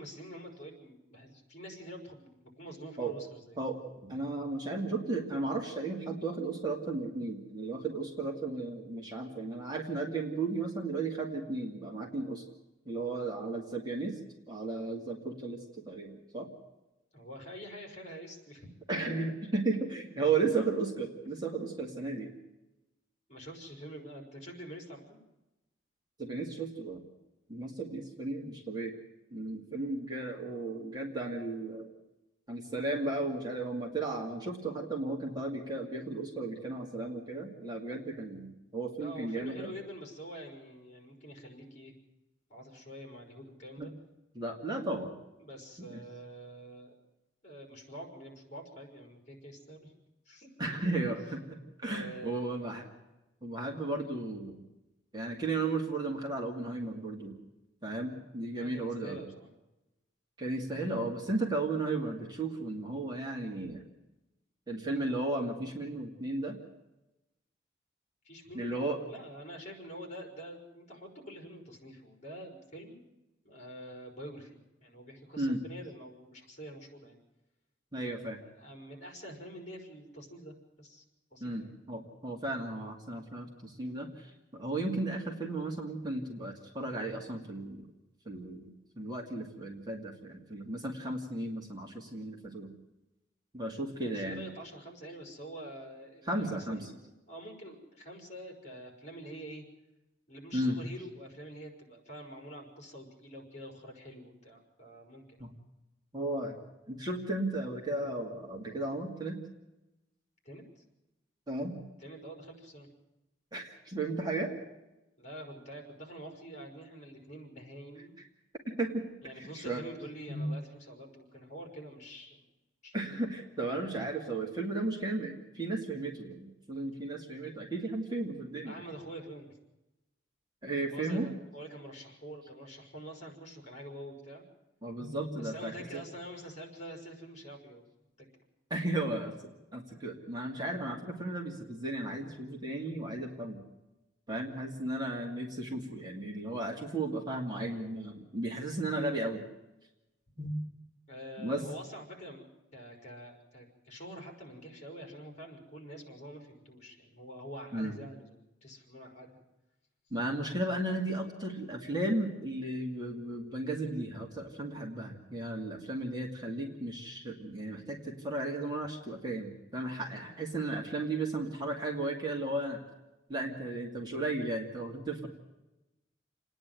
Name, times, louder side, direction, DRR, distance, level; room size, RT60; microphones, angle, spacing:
voice 1, 0.0-3.6 17.1-18.7 23.3-25.2 39.0-41.9 42.5-43.9 45.4-46.9 47.4-50.0 50.2-51.0 51.8-52.6 58.6-59.5 68.2-73.0 73.4-77.2 78.4-81.0 81.3-81.8 94.0-97.0 97.3-99.6 100.3-105.5 110.4-110.6 112.0-112.9 115.2-118.2 119.2-122.4 122.8-123.2 128.6-129.6 130.9-134.4 135.4-137.8 138.2-138.3 151.1-159.3, right 1 dB, 40° left, 2 dB, 5.2 m, -46 dB
voice 2, 3.6-12.4 12.9-14.2 14.5-16.5 18.9-22.3 26.2-27.0 27.5-28.9 29.3-31.9 32.5-39.7 43.8-43.9 44.3-45.1 45.9-46.0 50.6-51.4 51.8-52.8 53.4-54.6 55.1-57.4 57.8-59.2 60.4-63.8 64.7-66.6 68.5-69.0 75.4-75.6 77.9-78.4 81.4-87.9 88.3-92.7 93.5-94.4 96.3-96.9 100.5-100.8 105.4-105.5 106.1-106.6 106.9-109.4 111.5-111.7 113.5-114.5 118.8-119.1 119.4-119.8 120.3-120.5 122.9-128.7 130.6-131.3 134.8-136.0 138.7-143.6 144.3-149.4 150.4-150.6 151.4-151.6 157.7-157.9 160.1-172.8 173.3-175.3, right 2 dB, 25° right, 0 dB, 2.4 m, -35 dB
28.5 x 10.0 x 9.2 m, 0.97 s
head